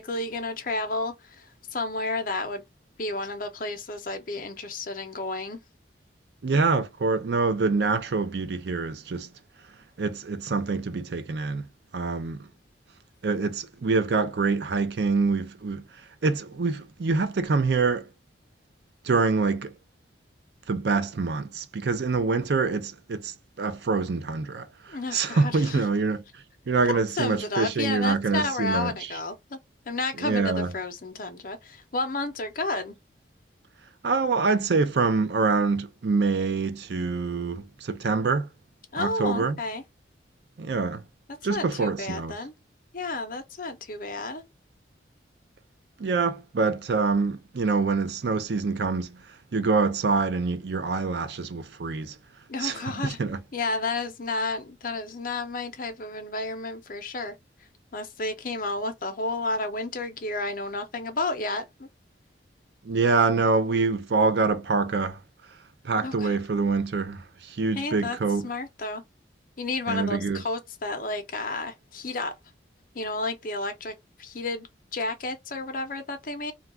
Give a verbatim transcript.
gonna travel somewhere, that would be one of the places I'd be interested in going. Yeah, of course. No, the natural beauty here is just it's it's something to be taken in. Um, it- it's we have got great hiking. We've, we've it's we've you have to come here during like the best months because in the winter it's it's a frozen tundra. Oh So, God. you know, you're you're not gonna That see sums much it up. fishing, Yeah, you're not that's gonna not see where I want to much. go. I'm not coming to the Yeah. frozen tundra. What months are good? Oh, well, I'd say from around May to September, Oh, October. okay. Yeah, That's just not too before it bad snows. then. Yeah, that's not too bad. Yeah, but um, you know, when it's snow season comes, you go outside and you, your eyelashes will freeze. Oh So, God. you know, Yeah, that is not that is not my type of environment for sure. Unless they came out with a whole lot of winter gear I know nothing about yet. yeah, no, we've all got a parka packed away Okay. for the winter. Huge Hey, big that's coat smart though. You need one of and a those big. coats that like uh heat up. You know, like the electric heated jackets or whatever that they make.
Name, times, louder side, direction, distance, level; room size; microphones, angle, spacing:
voice 1, 0.0-2.6 3.0-5.6 24.9-25.8 27.2-29.6 29.9-33.0 38.9-39.8 41.5-42.5 42.9-44.4 52.5-53.2 53.5-57.3 57.9-61.9 66.0-66.4 67.7-68.2 68.4-69.0 69.6-72.3 72.9-74.7 74.9-76.5, left 2 dB, 50° left, 0.6 m, -31 dB
voice 2, 6.4-9.3 10.0-11.6 11.9-12.5 13.2-15.8 16.2-18.1 19.0-19.7 20.7-26.2 26.7-29.0 30.2-30.7 34.0-38.5 39.0-39.6 40.6-41.0 41.4-42.3 46.0-49.2 49.5-52.2 52.6-53.4 62.8-65.2 65.8-68.5 69.9-70.4, right 4 dB, 65° right, 0.5 m, -25 dB
2.3 x 2.3 x 3.4 m
head